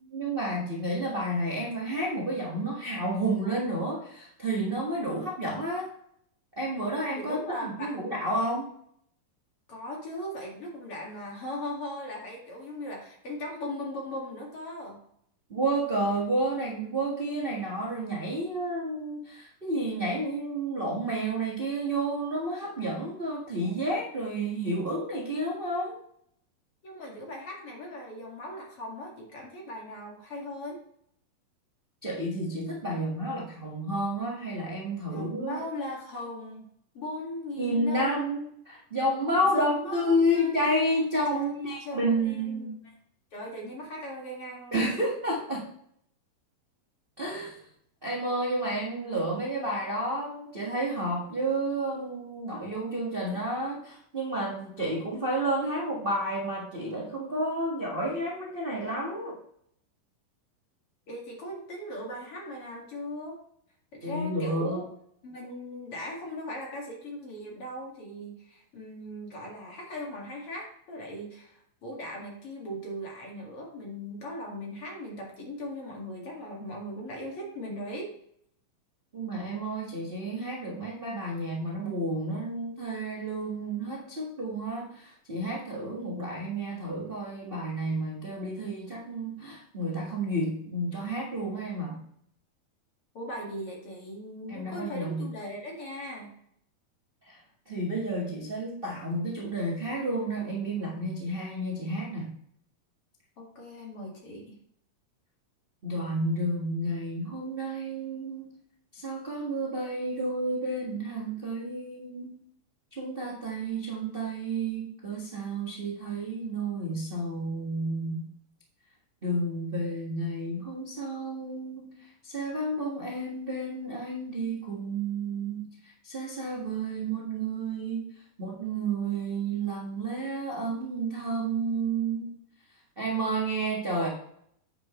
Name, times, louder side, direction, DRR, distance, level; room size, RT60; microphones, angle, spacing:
voice 1, 0.0-5.9 6.6-8.7 15.5-26.0 32.0-35.6 37.6-42.8 44.7-45.7 47.2-47.6 48.0-59.4 64.0-64.8 79.1-92.0 94.5-95.3 97.2-97.4 97.7-102.3 105.8-108.5 108.9-112.4 112.9-118.3 119.2-128.1 128.4-132.3 133.0-134.1, right 1 dB, 50° right, -4 dB, 0.6 m, -31 dB
voice 2, 7.1-8.0 9.7-15.0 26.8-30.8 35.1-36.7 36.9-38.2 39.5-40.5 41.3-42.7 43.3-45.0 61.1-63.4 63.9-64.8 65.2-78.1 93.1-96.3 103.4-104.6, left 1 dB, 45° left, -2 dB, 2.7 m, -38 dB
9.1 x 6.8 x 3.1 m, 0.68 s
omnidirectional pair, 4.1 m